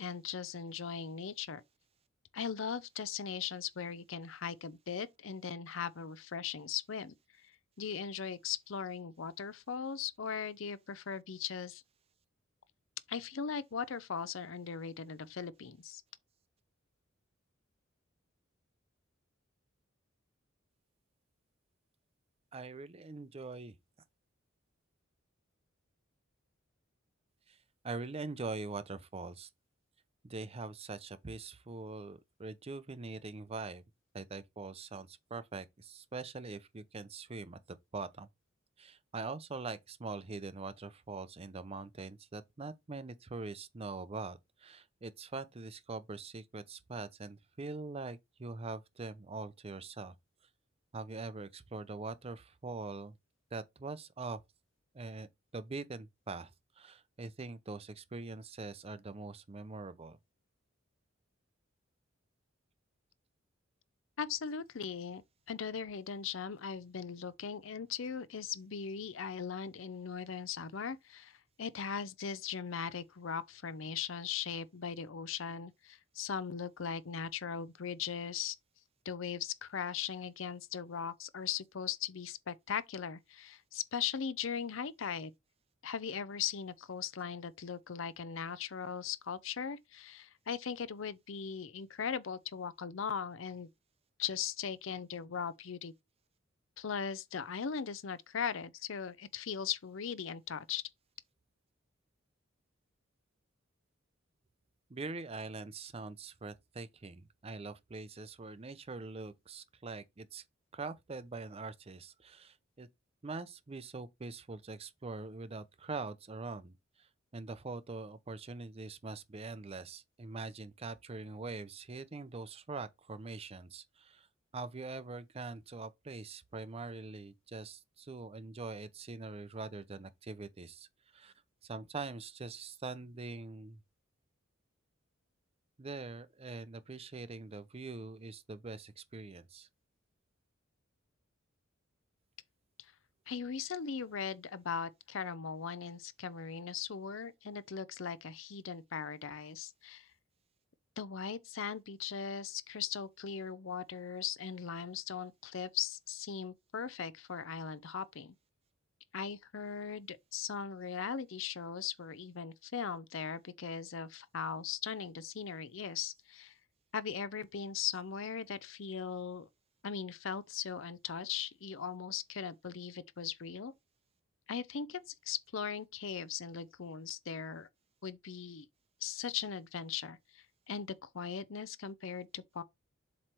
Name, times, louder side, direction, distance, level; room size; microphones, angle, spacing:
voice 1, 0.0-1.6 2.3-7.1 7.8-11.8 13.1-16.0 64.2-65.2 65.5-78.6 79.1-85.3 85.8-93.7 94.2-95.9 96.8-100.8 143.3-150.1 151.0-158.3 159.1-166.5 166.9-169.5 169.8-173.7 174.5-177.7 178.0-178.7 179.0-182.6, left 7 dB, 65° left, 0.6 m, -39 dB
voice 2, 22.5-23.8 27.5-27.6 27.8-29.5 30.2-33.8 34.1-38.3 38.8-50.1 50.9-53.1 53.5-54.4 54.9-55.3 55.5-60.2 104.9-110.4 110.7-112.9 113.2-124.3 124.5-131.3 131.6-133.8 135.8-139.7, right 3 dB, 30° right, 0.5 m, -43 dB
7.6 x 3.1 x 4.5 m
head